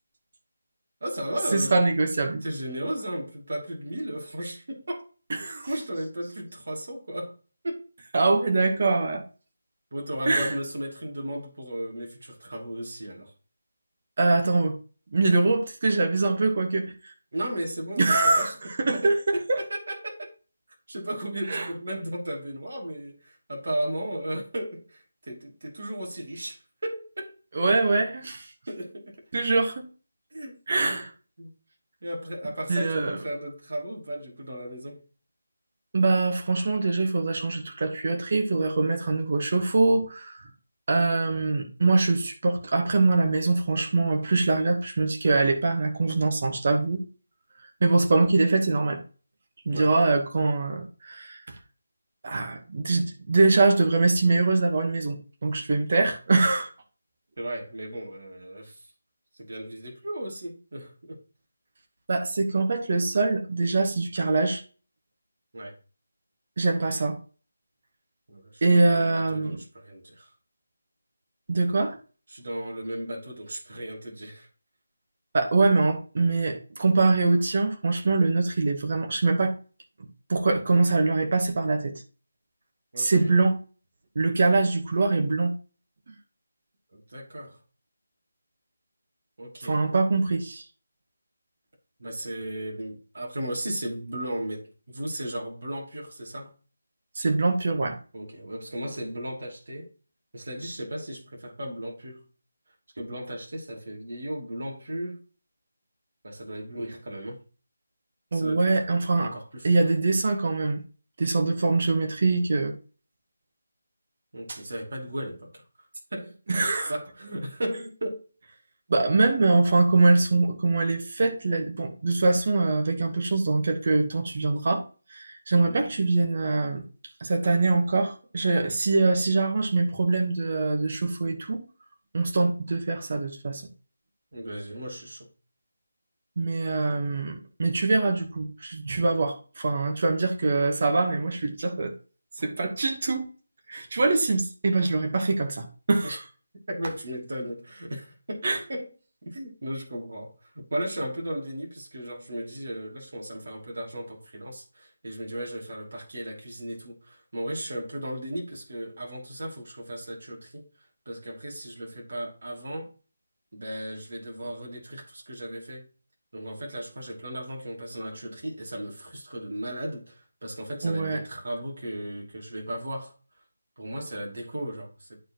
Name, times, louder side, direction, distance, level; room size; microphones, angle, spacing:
voice 1, 1.0-1.8 2.4-5.0 5.5-7.4 7.6-7.8 9.9-13.3 17.3-18.5 18.9-20.3 20.9-27.3 28.7-29.1 30.3-31.0 31.4-31.5 32.0-35.0 49.7-50.0 57.4-58.9 59.4-61.2 65.5-65.8 68.3-70.3 72.3-74.5 82.9-83.3 86.9-87.6 89.4-89.9 92.0-96.5 98.1-99.9 100.3-102.3 102.9-105.2 106.2-107.4 108.3-108.8 109.2-109.9 114.3-115.5 116.1-118.2 125.6-125.9 134.3-135.3 146.0-146.2 146.7-148.4 148.7-148.9 149.3-160.7 161.1-162.9 163.5-165.9 166.3-173.1 173.8-175.2, right 1 dB, 50° right, 2.7 m, -35 dB
voice 2, 1.5-2.4 5.3-5.7 8.1-9.2 10.3-10.5 14.2-14.8 15.1-17.1 18.0-18.5 18.9-19.6 21.5-21.7 27.6-28.5 29.3-29.8 30.7-31.1 32.7-33.2 35.9-40.5 40.9-47.0 47.8-49.0 49.6-51.5 52.2-56.7 62.1-64.6 66.6-67.2 68.6-69.6 71.5-72.0 75.3-79.5 80.3-82.0 83.0-83.6 84.1-85.5 89.6-90.6 97.2-98.0 108.3-109.3 109.6-110.8 111.2-112.8 114.5-114.6 116.5-116.9 118.9-124.8 125.1-126.8 127.2-131.6 132.1-133.6 136.4-141.9 142.4-143.3 143.7-146.1 148.4-148.6 170.8-171.2, right 3 dB, 35° right, 1.2 m, -23 dB
11.5 x 4.5 x 3.0 m
figure-of-eight pair, 180°, 0 cm